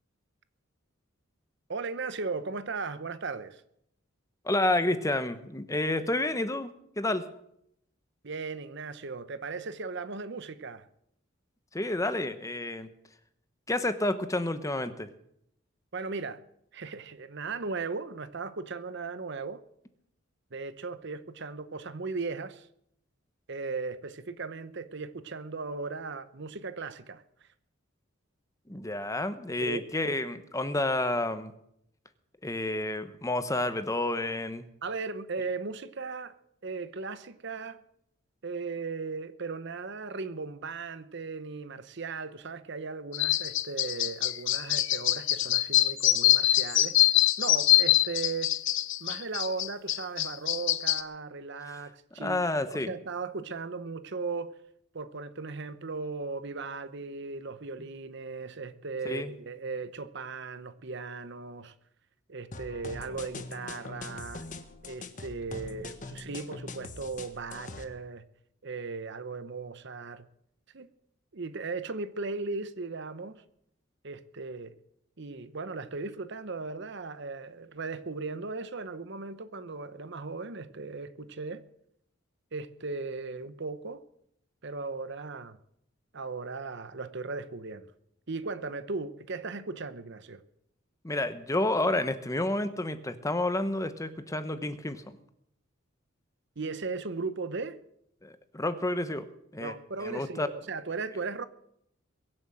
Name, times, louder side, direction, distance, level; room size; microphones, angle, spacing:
voice 1, 1.7-3.6 8.2-10.9 15.9-16.4 16.7-19.6 20.5-22.7 23.5-27.2 29.6-29.8 34.8-36.3 36.6-37.8 38.4-47.0 47.4-48.6 49.0-52.5 52.7-54.6 54.9-61.7 62.3-64.4 64.8-68.2 68.6-70.2 70.7-70.9 71.3-73.4 74.0-74.8 75.2-81.6 82.5-84.0 84.6-85.6 86.1-87.9 88.3-90.4 96.6-97.8 99.6-101.5, right 4 dB, 60° right, 0.9 m, -37 dB
voice 2, 4.4-7.2 11.7-12.9 13.7-15.1 28.7-31.5 32.4-34.6 52.2-52.9 59.0-59.3 91.0-95.2 98.2-99.3 99.5-99.7 100.0-100.5, left 2 dB, 15° left, 1.0 m, -30 dB
sound 1, 43.1-51.0, left 14 dB, 65° left, 0.8 m, -24 dB
sound 2, 62.5-67.8, left 3 dB, 40° left, 1.4 m, -42 dB
22.5 x 7.7 x 7.7 m
head